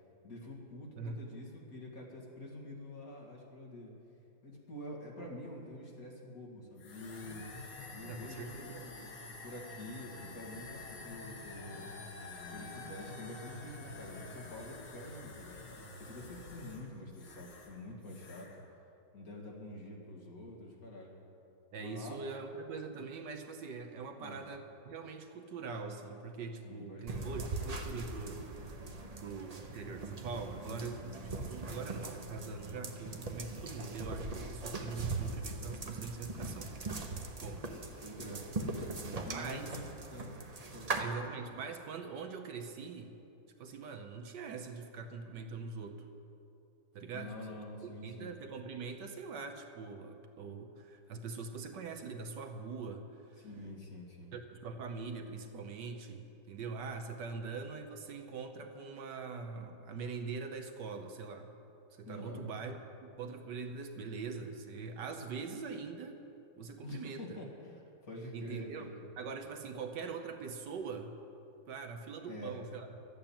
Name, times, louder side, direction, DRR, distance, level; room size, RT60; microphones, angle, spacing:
voice 1, 0.2-3.9 4.4-7.5 7.9-9.1 9.4-11.9 12.5-15.6 16.0-18.5 19.1-21.1 21.8-22.2 24.2-24.4 26.6-27.3 30.7-30.9 38.0-40.3 40.7-41.1 47.1-48.3 53.4-54.3 62.1-62.5 66.8-69.1 72.3-72.5, left 1 dB, 50° left, -2 dB, 2.4 m, -47 dB
sound 1, 6.8-17.8 18.0-18.6, left 3 dB, 65° left, 2.1 m, -48 dB
voice 2, 8.1-8.9 21.7-28.6 29.2-31.2 31.5-36.7 37.0-37.7 39.3-39.7 41.0-43.1 43.6-46.1 46.9-47.5 47.8-53.5 54.3-61.5 61.9-66.2 66.6-67.4 68.3-71.2 71.7-73.1, right 4 dB, 70° right, 6 dB, 1.5 m, -43 dB
sound 2, 27.1-41.0, right 3 dB, 35° right, 0.6 m, -41 dB
13.0 x 8.8 x 8.8 m, 2.8 s
omnidirectional pair, 2.1 m